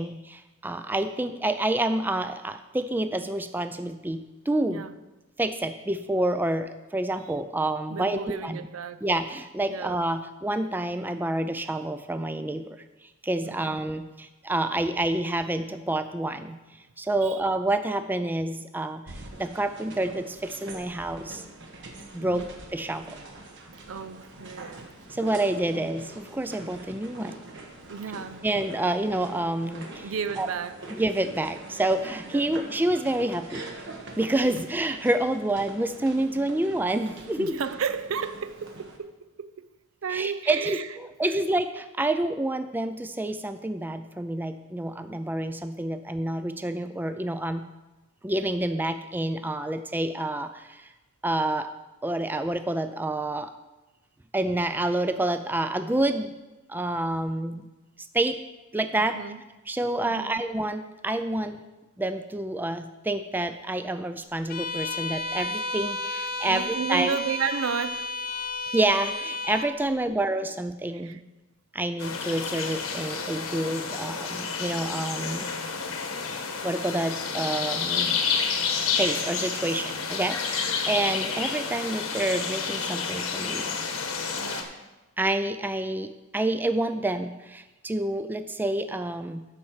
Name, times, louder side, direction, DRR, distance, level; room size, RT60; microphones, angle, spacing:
voice 1, 0.0-4.8 5.4-8.6 9.0-12.8 13.2-16.6 17.0-21.4 22.1-23.1 25.1-27.4 28.4-30.1 30.4-30.5 30.9-33.6 34.2-37.6 40.1-47.7 48.2-50.9 51.2-51.7 52.0-53.5 54.3-56.3 56.7-57.6 58.1-58.4 58.7-59.2 59.7-61.6 62.0-67.1 68.7-71.2 71.7-75.5 76.3-78.2 79.0-83.8 85.2-89.4, right 1 dB, 10° right, 9 dB, 0.3 m, -28 dB
voice 2, 7.9-9.0 9.7-10.0 13.4-13.7 17.2-17.4 22.2-22.4 23.9-24.9 27.8-28.5 30.0-30.8 32.3-32.6 34.4-34.6 37.4-39.7 40.0-40.9 41.3-41.4 59.0-59.4 60.0-60.3 66.5-68.1 70.9-71.2 84.4-84.8, right 6 dB, 75° right, 13 dB, 0.5 m, -33 dB
sound 1, 19.1-39.0, right 2 dB, 60° right, 1.4 m, -44 dB
Bowed string instrument, 64.5-69.8, left 2 dB, 45° left, 0.5 m, -32 dB
sound 2, 72.0-84.6, left 5 dB, 85° left, 1.3 m, -30 dB
11.5 x 4.5 x 7.4 m, 1.1 s
head